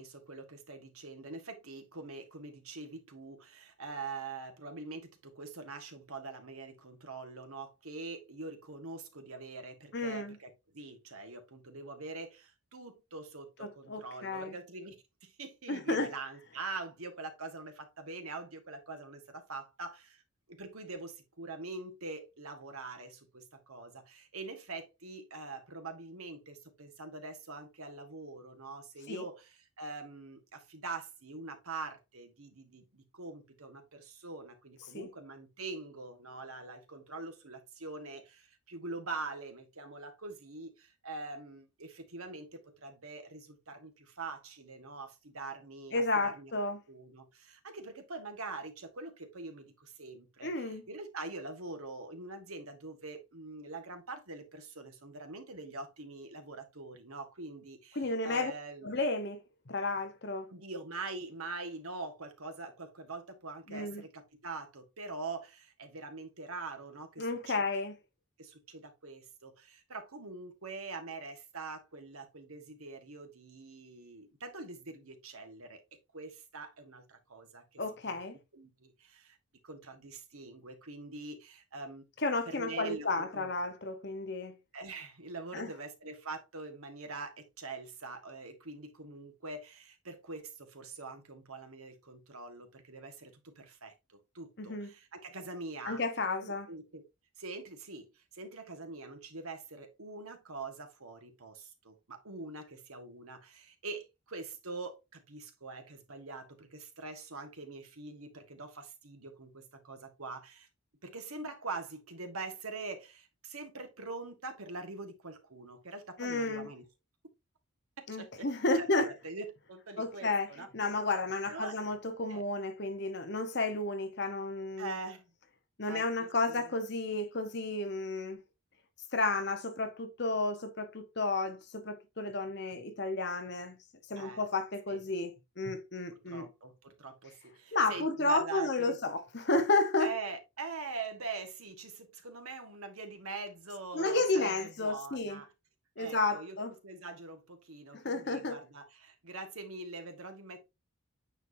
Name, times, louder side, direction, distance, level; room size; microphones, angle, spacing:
voice 1, 0.0-20.2 20.5-46.5 46.9-58.9 60.5-67.6 68.4-75.8 76.1-78.2 78.5-79.4 79.6-82.0 82.4-83.5 84.7-96.0 96.4-97.0 97.4-110.7 111.0-116.8 118.1-118.5 118.8-120.7 121.4-121.7 122.3-122.4 124.8-125.3 125.9-126.3 126.5-126.7 134.2-134.4 134.9-135.0 136.1-139.0 140.0-145.5 146.0-146.6 146.8-150.6, right 3 dB, 85° right, 1.6 m, -44 dB
voice 2, 9.9-10.4 13.6-14.5 15.7-16.1 29.1-29.2 34.9-35.1 45.9-46.8 50.4-50.8 58.0-58.5 58.8-59.4 59.7-60.5 63.7-64.0 67.2-67.9 77.8-78.4 82.2-84.5 85.5-85.7 94.6-94.9 95.8-96.7 116.2-116.7 118.1-119.1 120.0-120.5 120.7-124.9 125.8-128.4 129.1-133.8 134.1-136.5 137.7-140.1 143.9-145.4 146.0-146.7 147.9-148.6, left 2 dB, 50° left, 1.1 m, -32 dB
9.0 x 4.7 x 2.7 m
head